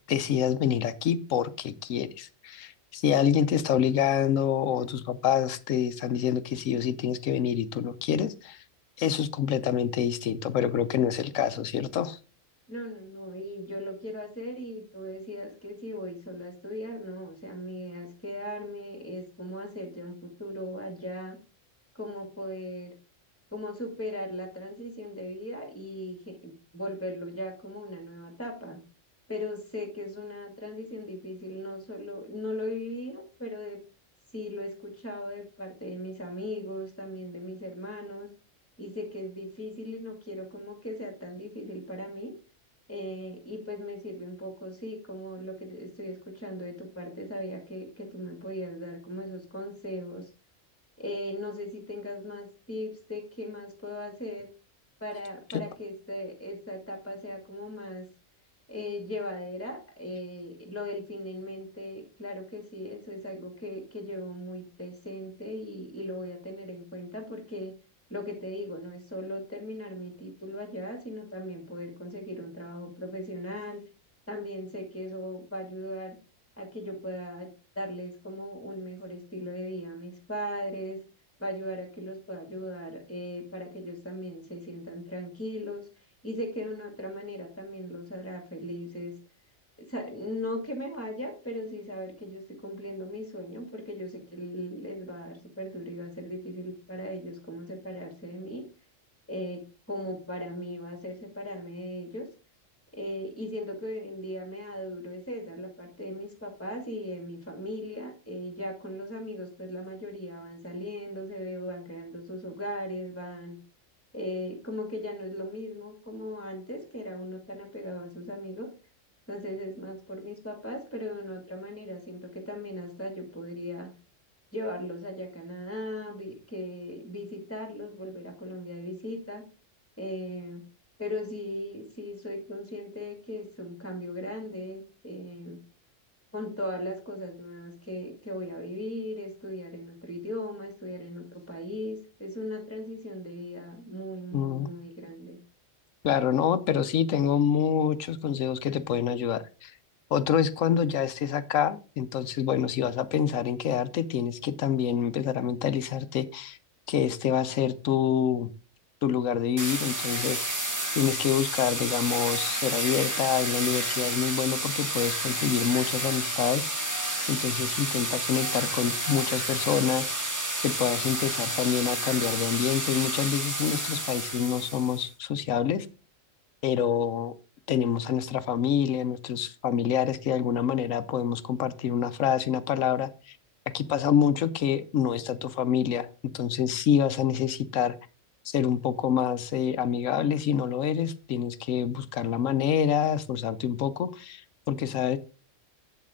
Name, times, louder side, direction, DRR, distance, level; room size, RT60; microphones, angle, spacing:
voice 1, 0.1-8.6 9.0-12.2 55.5-55.6 144.3-144.7 146.0-149.7 150.1-156.6 156.9-158.5 159.0-160.4 161.0-166.7 167.3-170.1 170.6-175.9 176.6-177.3 177.7-183.4 183.7-186.1 186.3-188.0 188.4-195.2, left 9 dB, 85° left, 13 dB, 1.1 m, -27 dB
voice 2, 12.7-21.4 21.9-22.9 23.5-28.8 29.3-33.8 34.3-38.3 38.8-42.3 42.9-50.3 51.0-54.5 55.0-58.1 58.7-67.7 68.1-73.8 74.3-76.2 76.6-77.5 77.8-81.0 81.4-85.9 86.2-89.1 89.9-98.7 99.3-99.6 99.9-102.3 102.9-113.6 114.1-118.7 119.3-123.9 124.5-129.4 130.0-130.6 131.0-135.6 136.3-145.4, left 1 dB, 10° left, 3 dB, 2.3 m, -38 dB
sound 1, 159.6-175.0, right 1 dB, 15° right, 1.2 m, -30 dB
7.9 x 7.4 x 3.7 m, 0.34 s
omnidirectional pair, 1.3 m